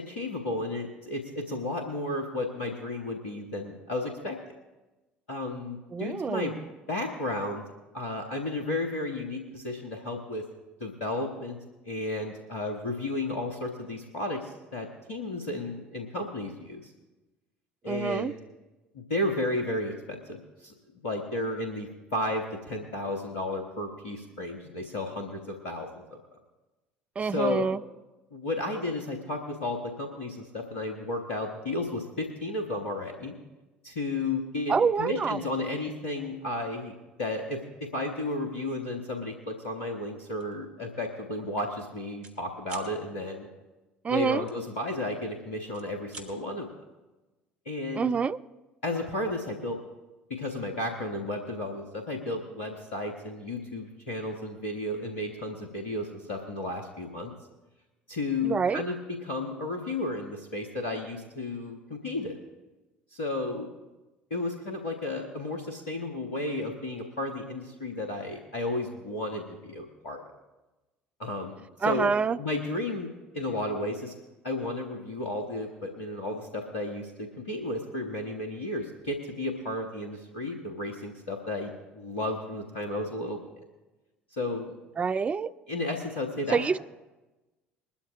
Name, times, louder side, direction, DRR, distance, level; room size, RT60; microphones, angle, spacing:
voice 1, 0.1-4.4 5.3-6.5 6.9-7.6 7.9-10.5 10.8-11.6 11.8-16.9 17.8-18.3 18.9-20.7 21.0-26.0 27.2-27.7 28.3-33.3 33.8-34.7 35.0-43.5 44.1-46.7 47.6-48.1 48.8-49.8 50.3-57.3 58.1-62.4 63.1-63.7 64.3-70.2 71.2-72.1 72.4-74.1 74.4-83.4 84.3-84.8 85.7-86.6, left 2 dB, 70° left, 2 dB, 1.3 m, -33 dB
voice 2, 5.9-6.6 17.9-18.3 27.2-27.8 34.7-35.4 44.0-44.4 47.9-48.4 58.4-58.8 71.8-72.4 85.0-85.5 86.5-86.8, right 5 dB, 20° right, 13 dB, 0.4 m, -26 dB
sound 1, 40.3-40.6 41.0-41.2 41.5-42.4 42.6-42.9 44.5-45.3 45.6-46.3, right 3 dB, 65° right, 1.7 m, -47 dB
21.0 x 13.0 x 2.6 m, 1.1 s
figure-of-eight pair, 60°, 6 cm